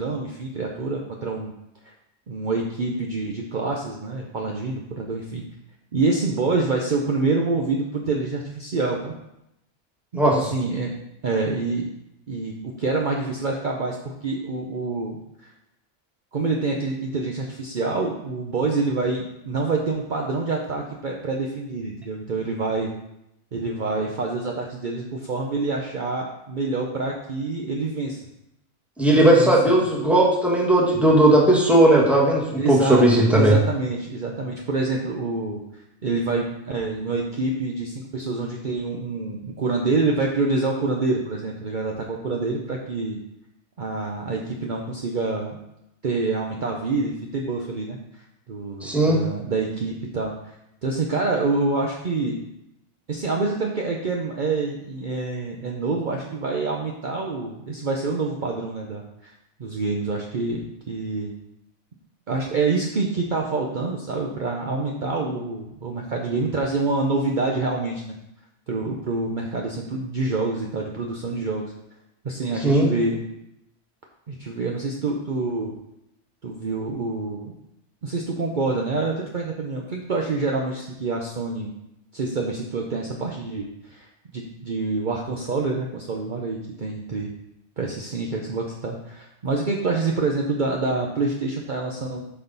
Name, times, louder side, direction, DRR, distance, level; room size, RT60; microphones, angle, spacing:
voice 1, 0.0-1.5 2.3-5.5 5.9-9.1 10.1-10.9 11.2-11.9 12.3-15.5 16.3-22.9 23.5-28.2 29.1-29.8 32.6-33.1 33.3-43.2 43.8-45.6 46.0-48.0 48.5-50.6 50.8-52.4 53.1-59.0 59.6-61.3 62.3-68.1 68.7-71.7 72.2-73.2 74.3-75.7 76.4-77.5 78.0-81.7 82.1-84.1 84.3-87.3 87.8-92.2, right 3 dB, 45° right, 0 dB, 0.9 m, -26 dB
voice 2, 29.0-33.6 48.8-49.2 72.6-72.9, right 1 dB, ahead, -3 dB, 1.8 m, -17 dB
10.0 x 5.8 x 4.0 m, 0.85 s
omnidirectional pair, 1.2 m